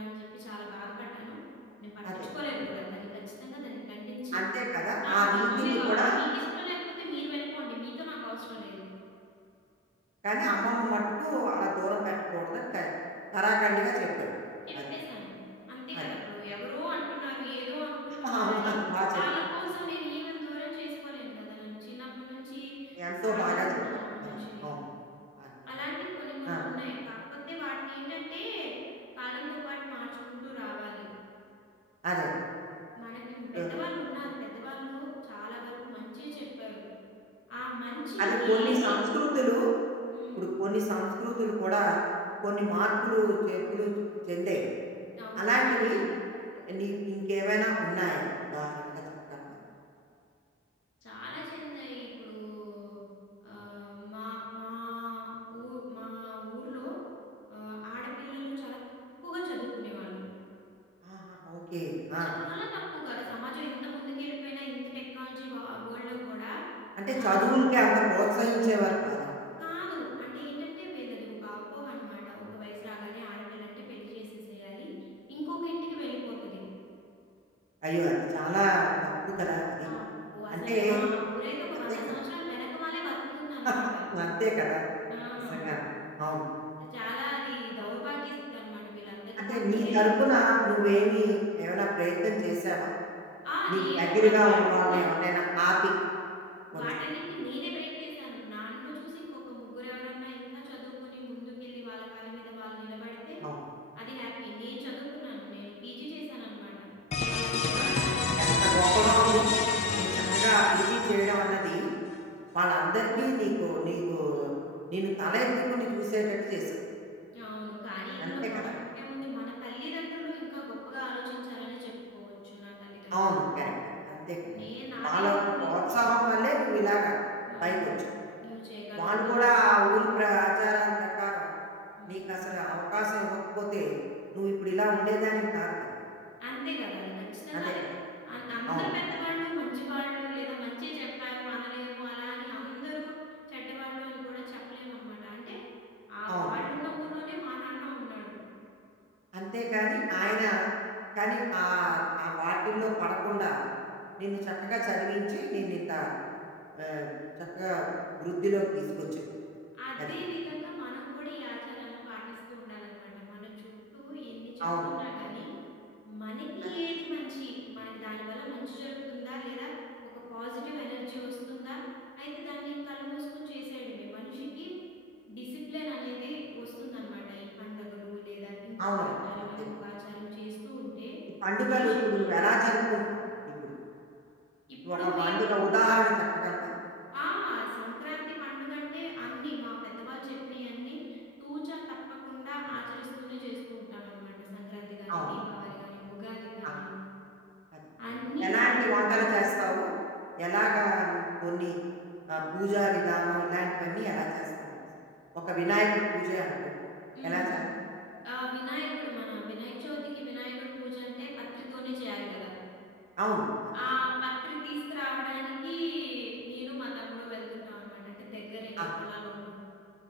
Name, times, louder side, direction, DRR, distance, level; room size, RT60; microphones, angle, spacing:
voice 1, 0.0-1.4 1.8-2.0 2.3-4.4 5.0-8.8 14.7-15.3 15.7-18.8 19.1-24.7 25.6-28.7 29.1-31.1 32.9-36.8 37.5-39.0 40.1-40.6 45.2-46.1 51.0-53.0 53.4-57.0 57.5-58.8 59.2-60.2 62.2-66.6 67.1-67.6 69.6-74.9 75.3-76.6 79.8-84.0 85.1-85.9 86.9-90.1 93.4-95.3 96.7-103.4 103.9-106.9 107.3-109.1 110.0-110.6 117.3-123.4 124.4-125.8 127.5-128.0 128.4-130.4 132.0-132.5 136.4-137.8 138.3-143.1 143.5-145.6 146.1-148.4 159.8-165.5 166.0-169.7 170.1-171.8 172.2-174.7 175.3-181.2 181.7-182.4 184.7-185.4 187.1-196.9 198.0-198.8 199.1-199.6 207.1-207.7 208.2-212.5 213.7-219.5, left 1 dB, 85° left, -5 dB, 1.5 m, -39 dB
voice 2, 4.3-6.2 10.2-12.9 13.3-14.3 14.7-14.8 15.9-16.0 18.2-19.2 23.0-23.7 24.2-24.8 25.4-25.5 26.5-26.6 32.0-32.3 33.5-33.7 38.2-39.7 40.4-42.0 42.4-43.9 44.3-44.6 45.4-46.0 46.7-48.2 48.5-49.0 49.3-49.4 61.0-62.3 67.0-69.3 77.8-79.1 79.4-79.9 80.5-81.0 81.9-82.0 83.6-83.8 84.1-84.8 85.5-85.8 86.2-86.4 89.4-92.9 93.7-95.9 96.7-96.8 103.4-103.6 107.7-108.1 108.4-109.4 110.0-111.9 112.5-114.5 114.9-116.6 118.2-118.7 123.1-123.7 124.0-124.4 125.0-127.1 127.6-127.9 129.0-131.5 132.1-134.0 134.3-135.7 137.5-137.7 138.7-138.9 146.3-146.5 149.3-150.7 151.1-153.7 154.2-156.1 156.7-157.1 157.6-157.8 158.2-159.2 160.0-160.1 164.6-164.9 166.6-166.7 178.8-179.1 179.4-179.5 181.4-183.0 183.6-183.7 184.8-186.7 195.1-195.3 195.6-195.7 196.6-196.7 198.4-199.9 200.4-201.8 202.3-204.8 205.5-206.7 207.2-207.6 213.2-213.7 218.8-218.9, right 1 dB, 40° right, -1 dB, 0.8 m, -28 dB
sound 1, 107.1-111.7, left 4 dB, 35° left, 0.3 m, -28 dB
7.1 x 4.0 x 3.5 m, 2.5 s
head